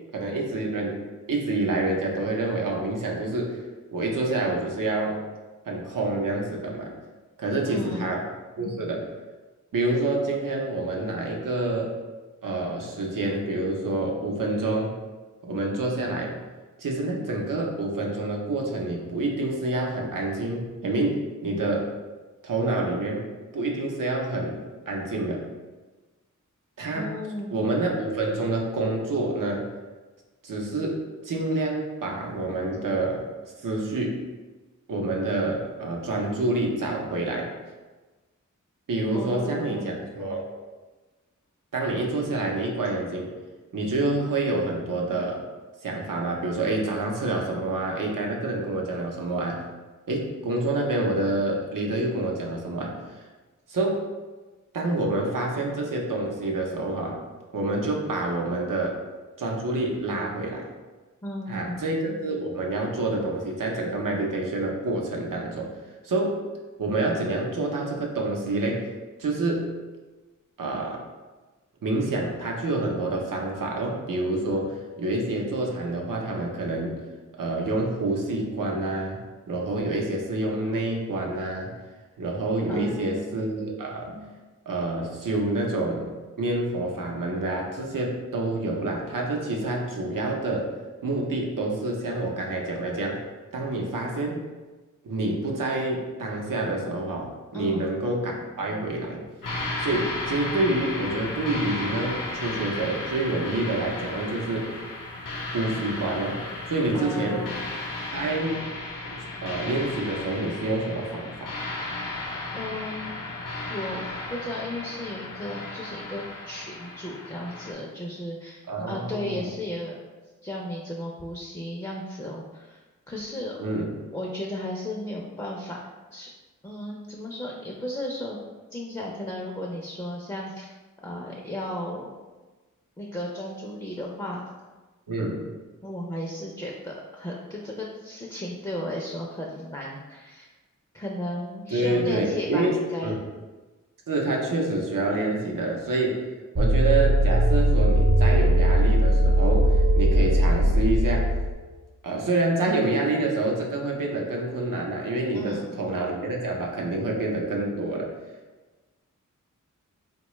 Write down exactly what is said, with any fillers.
可能一直人一直以来人家都会认为哦，冥想就是我一坐下来我就是要很空这样子的嘛。可是其实嗯它不是的。比如说今天我们拿一个呃时间，比如说五分钟，我们坐下来，其实那整个五分钟的过程，你不一定是要很安静，I mean 你的头脑里面不一定是要很安静的。它我们那五分钟的工作呢，只是尽量把我们的思绪、我们的呃专注力找回来。比如说像你讲说，当你一坐下来，你一关眼睛，你就会有很多的想法嘛。比如说，哎，早上吃了什么啊？哎，该那个人跟我讲了什么啊？哎，工作那边我的 leader 又跟我讲了什么啊？So，当我们发现这些东西的时候哈、我们就把我们的专注力拉回来。啊，嗯这个是我们要做的东西，在整个 meditation 的过程当中。所以我们要怎样做到这个东西嘞？就是呃，冥想它就有很多的方法哦，比如说有一些坐禅的话，他们可能呃用呼吸观啊，然后有一些是用内观啊，然后有一些嗯是呃呃修那种念佛法门的啊，这些都有啦。它这其实它主要的目的都是像我刚才讲的这样，当你发现你不在当下的时候哈，你能嗯够赶快回来。所以其实对于我觉得对于一个初学者最容易的来讲呢，就是呼吸观了。所以你之前嗯，在呃练习的时候，你是用什么方法？嗯，我不知道，因为是有一个，就是一个群组这样子，就是啊，对，也是哦，也教你怎么呼吸这样子哦。可是嗯我觉得还是没有办法，是嗯，怎么说，也不是说静下来才能。如果你说像呃要那个专注力的话，嗯我还是觉得很，对这个事情对我来说很难，可能需要对对，因练习吧，应该。为嗯，是它确实需要练习的，所以我觉得，假设说你在有压力的时候，你可以尝试一下。呃，虽然在有压力的时候，这个会变得更困难了，因为你的嗯头脑里面的想法肯定会变得更多了。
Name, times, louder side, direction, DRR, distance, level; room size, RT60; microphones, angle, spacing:
voice 1, 0.1-1.0 1.3-3.6 3.9-5.2 5.7-6.9 7.4-8.3 8.6-9.1 9.7-12.0 12.4-14.9 15.4-16.4 16.8-21.9 22.4-23.2 23.5-24.6 24.9-25.5 26.8-27.1 27.5-29.7 30.4-34.3 34.9-37.5 38.9-40.4 41.7-43.3 43.7-45.4 45.8-49.6 50.1-53.2 53.7-54.0 54.7-57.2 57.5-59.0 59.4-60.7 61.5-65.7 66.0-66.4 66.8-68.9 69.2-69.8 70.6-71.1 71.8-77.0 77.4-79.2 79.5-81.7 82.2-84.2 84.7-90.7 91.0-93.2 93.5-94.4 95.0-99.2 99.8-104.7 105.5-106.4 106.7-107.4 108.1-108.6 109.1-111.5 118.7-119.5 123.6-123.9 135.1-135.5 141.7-142.7 143.0-143.2 144.1-146.2 146.6-151.3 152.0-158.1, right 2 dB, 90° right, 0 dB, 0.6 m, -27 dB
voice 2, 7.6-8.0 26.9-27.5 39.1-39.9 61.2-61.8 82.7-83.2 97.5-97.9 106.9-107.6 112.5-113.1 113.7-119.9 120.4-122.8 123.1-123.6 124.1-125.8 126.1-126.3 126.6-128.4 128.7-130.7 131.0-132.1 133.0-134.4 135.8-140.5 140.9-143.2 155.3-155.8, left 1 dB, 10° left, -2 dB, 0.4 m, -34 dB
sound 1, 99.4-117.7, left 2 dB, 90° left, 0.6 m, -34 dB
sound 2, 146.6-151.5, right 1 dB, 50° right, 0.7 m, -19 dB
3.8 x 2.2 x 3.0 m, 1.2 s
wide cardioid pair, 65°, 32 cm